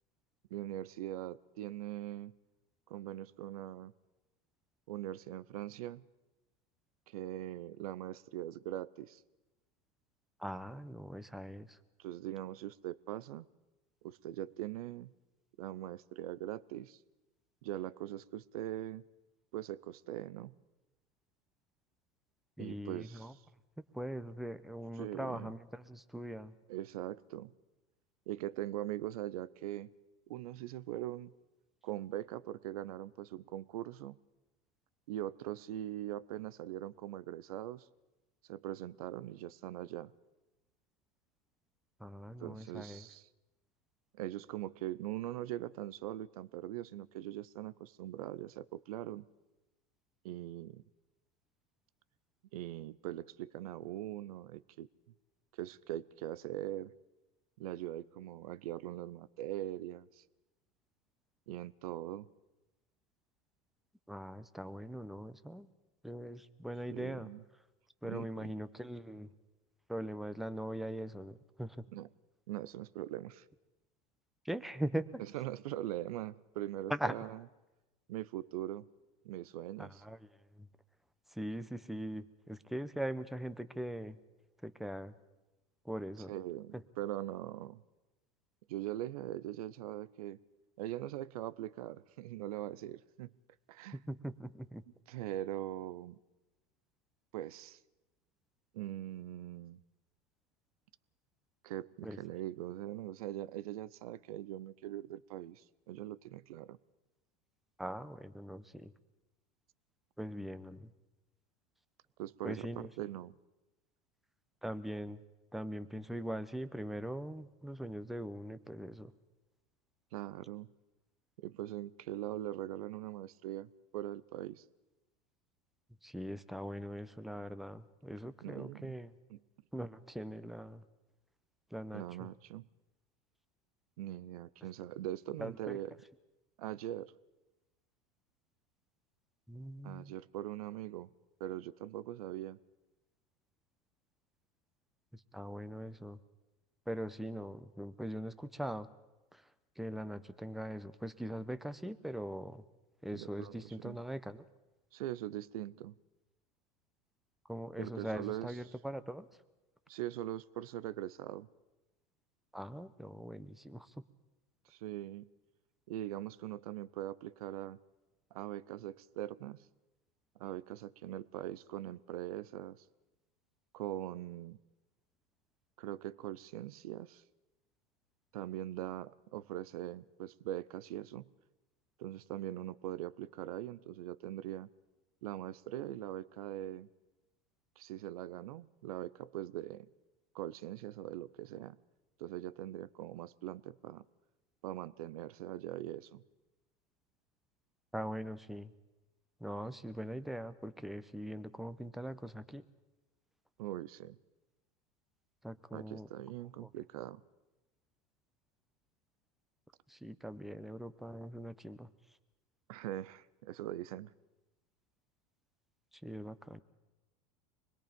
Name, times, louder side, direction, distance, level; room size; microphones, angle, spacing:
voice 1, 0.5-2.3 2.9-3.9 4.9-6.0 7.1-9.2 12.0-13.5 14.0-15.1 15.6-17.0 17.6-19.0 19.5-20.5 22.6-23.4 25.0-25.5 26.7-27.5 28.3-29.9 30.3-31.3 31.8-34.2 35.1-37.9 38.5-40.1 42.4-43.3 44.1-49.3 50.2-50.8 52.5-54.9 55.6-56.9 57.6-60.2 61.5-62.3 66.9-67.4 68.0-68.5 71.9-72.1 72.5-73.4 75.2-77.5 78.1-78.9 79.2-80.0 86.2-87.8 88.7-90.4 90.8-93.3 93.7-94.0 95.1-96.2 97.3-97.8 98.7-99.8 101.6-106.8 112.2-113.3 120.1-120.7 121.4-124.6 128.4-129.0 129.3-129.4 131.9-132.7 134.0-135.9 136.6-137.1 139.8-141.1 141.4-142.6 153.1-154.0 154.9-155.9 157.8-158.7 159.9-161.5 164.7-165.3 165.9-167.8 168.3-169.6 170.4-172.8 173.7-174.6 175.8-177.2 178.3-181.2 182.0-184.7 185.2-186.9 187.8-189.9 190.3-191.8 192.2-194.0 194.6-196.2 203.6-204.2 205.7-207.2 212.7-214.1, right 14 dB, 75° right, 0.7 m, -41 dB
voice 2, 10.4-11.7 22.6-23.3 23.9-26.5 42.0-43.0 64.1-65.7 66.0-67.3 68.0-69.3 69.9-71.8 74.5-75.1 76.9-77.1 79.8-80.2 81.4-84.2 84.6-85.1 85.9-86.3 93.9-94.8 102.0-102.2 107.8-108.9 110.2-110.9 112.4-112.9 114.6-115.2 115.5-119.1 126.0-129.1 129.7-130.8 131.7-132.0 135.4-135.8 139.5-140.1 145.3-146.2 146.9-148.9 149.8-152.6 153.0-154.4 157.5-159.3 162.5-163.9 197.9-198.7 199.4-202.6 205.4-206.1 206.6-206.7 209.9-211.9 216.0-216.6, equal, ahead, 1.0 m, -41 dB
25.0 x 20.5 x 5.3 m
hypercardioid pair, 95°, 19 cm